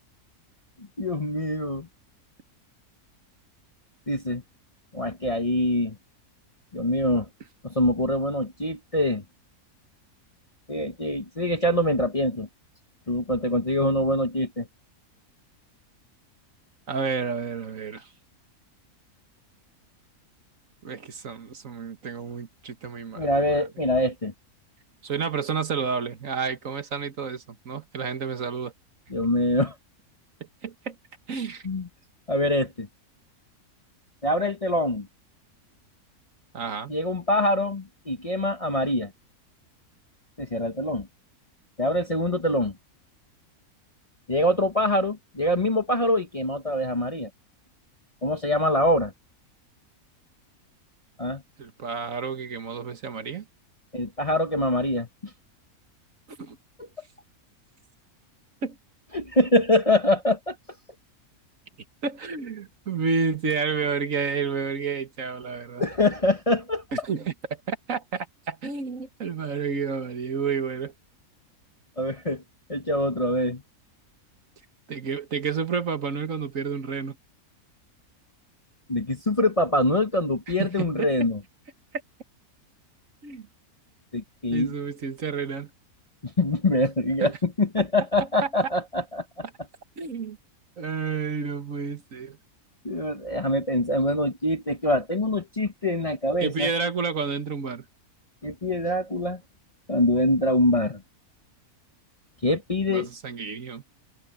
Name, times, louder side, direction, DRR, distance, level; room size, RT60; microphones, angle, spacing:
voice 1, 1.0-1.9 4.1-4.4 4.9-5.9 6.7-7.3 7.6-9.2 10.7-12.5 13.1-14.7 23.2-24.3 29.1-29.7 31.6-31.9 32.3-32.9 34.2-35.1 36.9-39.1 40.4-41.1 41.8-42.7 44.3-47.3 48.2-49.1 51.2-51.4 53.9-55.1 59.1-60.5 65.8-66.8 72.0-72.4 72.7-73.6 78.9-81.4 84.1-84.7 86.2-89.4 92.8-96.7 98.4-99.4 99.9-101.0 102.4-103.1, left 1 dB, 25° left, 1.0 m, -24 dB
voice 2, 16.9-18.1 20.8-23.6 25.0-28.7 30.6-31.0 31.3-31.6 36.5-36.9 51.6-53.5 56.3-56.6 58.6-58.8 62.0-65.9 66.9-70.9 74.9-77.2 80.6-81.1 83.2-83.5 84.5-85.7 87.2-87.3 88.4-88.5 90.0-90.4 90.8-92.4 96.4-97.9 102.8-103.8, right 5 dB, 60° right, 1.8 m, -30 dB
open air
omnidirectional pair, 1.6 m